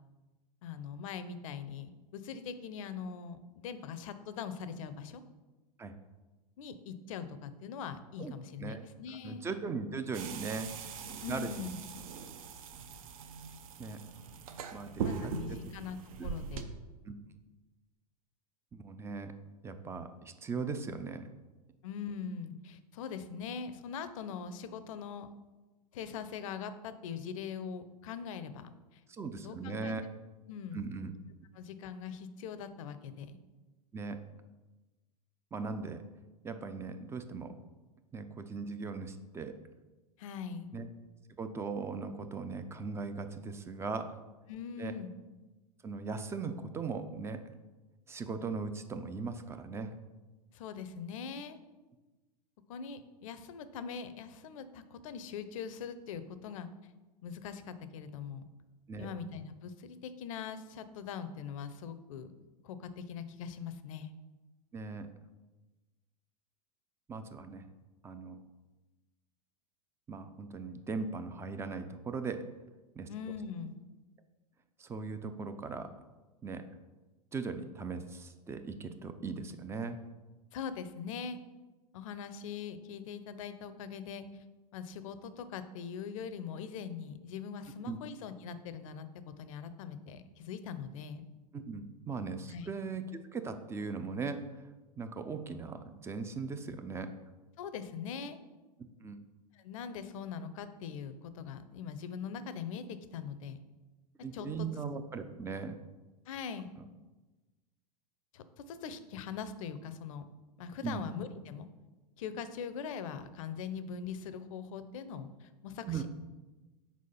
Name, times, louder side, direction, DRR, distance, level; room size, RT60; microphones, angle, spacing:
voice 1, 0.6-5.2 6.6-9.5 11.2-11.8 15.0-16.0 16.2-16.6 21.8-25.3 25.9-29.0 29.4-30.0 30.5-30.9 31.5-33.4 40.2-40.7 44.5-45.1 50.5-51.6 52.7-56.7 57.2-58.4 59.0-62.3 62.6-64.1 73.1-73.8 80.5-81.4 81.9-84.4 84.7-89.1 89.4-91.3 92.5-92.7 97.6-98.4 99.5-103.6 104.3-104.7 106.3-106.7 108.3-110.2 110.6-111.7 112.2-116.1, left 6 dB, 55° left, 12 dB, 0.5 m, -42 dB
voice 2, 9.2-10.7 11.3-11.5 13.8-14.0 14.7-15.3 16.2-16.3 17.1-17.2 18.7-19.3 19.6-21.3 29.1-30.0 30.7-31.1 33.9-34.2 35.5-36.0 36.4-37.5 38.1-39.5 40.7-40.9 41.4-44.2 44.8-44.9 45.8-47.5 48.1-49.9 58.9-59.1 64.7-65.1 67.1-67.7 68.0-68.4 70.1-72.4 73.0-73.1 74.8-75.9 76.4-76.6 77.3-80.0 87.8-88.0 91.5-93.0 93.3-94.4 95.0-97.1 99.0-99.2 104.2-105.8 110.8-111.0 115.9-116.0, right 4 dB, 15° right, 9 dB, 0.4 m, -39 dB
sound 1, 10.1-16.6, right 6 dB, 60° right, 0.6 m, -41 dB
4.7 x 4.1 x 5.4 m, 1.2 s
figure-of-eight pair, 95°, 20 cm